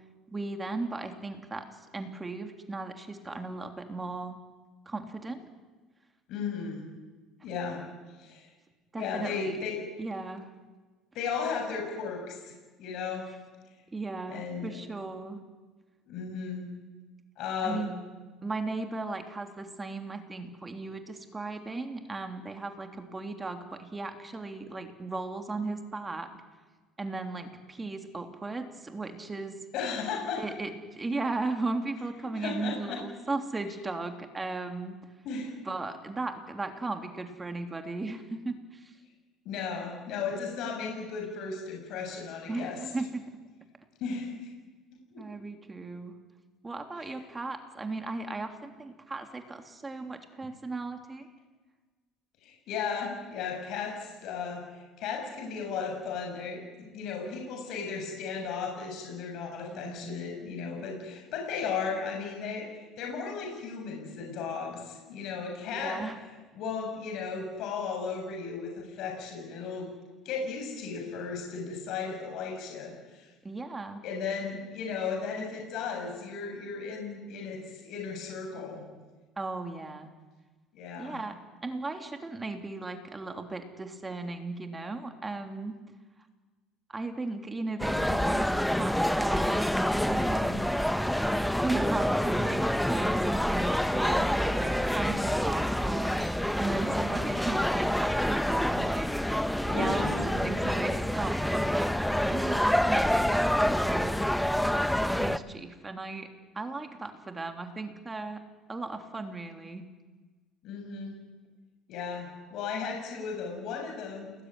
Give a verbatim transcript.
wee then, but I think that's improved now that she's gotten a little bit more confident. Yeah, they Definitely, they yeah, they all have their quirks, you know, yeah, for and sure. mhm. I Um, mean, my neighbor like has the same, I think, what you were describing. Um, they have like a boy dog, but he actually like rolls on his back and then like pees upwards, which is it, it yeah, when people are coming in, he's a little sausage dog. Um, but that that can't be good for anybody. no, no, it does not make a good first impression on a guest. Very true. What about your cats? I mean, I, I often think cats, they've got so much personality. Yeah, yeah, cats uh cats can be a lot of fun. They're, you know, people say they're standoffish and they're not affectionate, you know, but but they are. I mean, they they're more like humans than dogs. You know, a cat Yeah. won't, you know, fall all over you with affection. It'll get used to you first and decide if it likes you. Yeah. And then, you know, and then if it does, you're you're in in its inner circle. Oh, yeah. Yeah. Yeah. And why shouldn't they be like a little bit discerning, you know? Um, I think, you know, they they do have their own quirks. Um, some cats are like really gentle and handle, and then some other cats are like really like yell or something, so it's not really I think they get quite like mischief, and I I like that for them. I think they're a lot of fun, really. hmm Yeah. Well, I had two of them. One of them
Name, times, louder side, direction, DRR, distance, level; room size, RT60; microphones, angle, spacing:
voice 1, 0.3-1.7 1.9-4.4 4.8-5.5 8.9-9.6 10.0-10.5 13.9-15.4 17.6-17.9 18.4-26.3 27.0-29.5 30.4-35.0 35.6-38.9 42.5-43.2 45.2-46.2 46.6-51.3 59.7-60.2 65.7-66.2 73.4-74.0 79.4-80.1 81.0-85.7 86.9-89.7 90.0-90.7 91.6-101.9 102.2-104.2 105.0-106.3 106.5-108.4 108.7-109.9, right 3 dB, 15° right, 5 dB, 3.2 m, -36 dB
voice 2, 6.3-6.9 7.4-7.8 8.2-8.5 9.0-9.8 11.1-12.5 12.8-13.3 14.3-14.8 16.1-16.7 17.4-17.9 29.7-30.4 32.3-33.0 35.2-35.5 39.4-42.8 44.0-44.5 45.1-45.2 52.4-62.6 63.0-66.0 66.5-69.9 70.2-73.3 74.0-78.9 80.7-81.2 99.6-100.2 110.6-111.2 111.9-114.3, left 5 dB, 60° left, 2 dB, 7.4 m, -35 dB
sound 1, 87.8-105.4, equal, ahead, 1.0 m, -27 dB
29.5 x 20.5 x 9.8 m, 1.3 s
cardioid pair, 135°, 0 cm